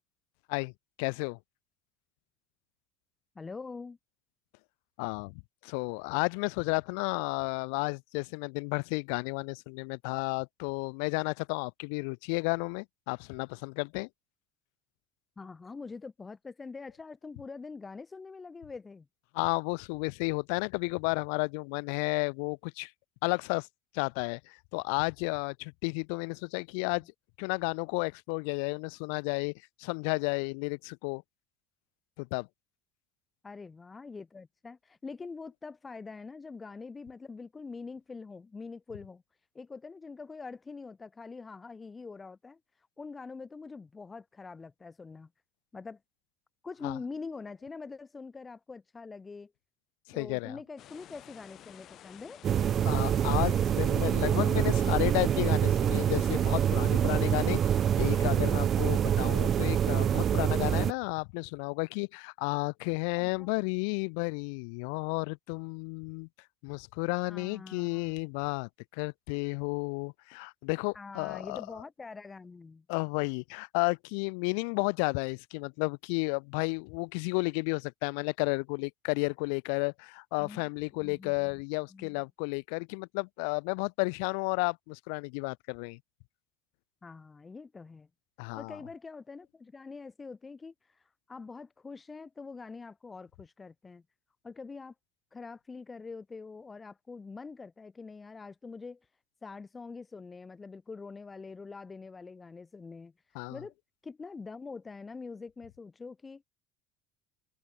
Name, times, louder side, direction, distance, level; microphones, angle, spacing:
voice 1, 1.0-1.4 5.0-14.1 19.3-22.9 23.2-23.7 23.9-27.0 27.4-29.5 29.8-31.2 32.2-32.5 46.8-47.0 50.1-50.6 52.8-66.3 66.6-71.6 72.9-86.0 88.4-88.8 103.4-103.6, left 38 dB, 75° left, 1.9 m, -32 dB
voice 2, 3.3-4.0 15.4-19.1 33.4-39.2 39.5-45.3 45.7-46.0 46.6-49.5 50.1-52.4 63.1-63.5 67.3-68.1 70.9-72.8 80.4-80.6 81.9-82.1 87.0-88.1 88.5-94.0 94.4-94.9 95.3-99.1 99.4-103.1 103.5-103.7 104.0-106.4, left 4 dB, 20° left, 3.3 m, -44 dB
sound 1, 50.8-58.3, left 12 dB, 45° left, 7.4 m, -53 dB
sound 2, 52.4-60.9, right 9 dB, 40° right, 0.3 m, -26 dB
supercardioid pair, 110°, 0 cm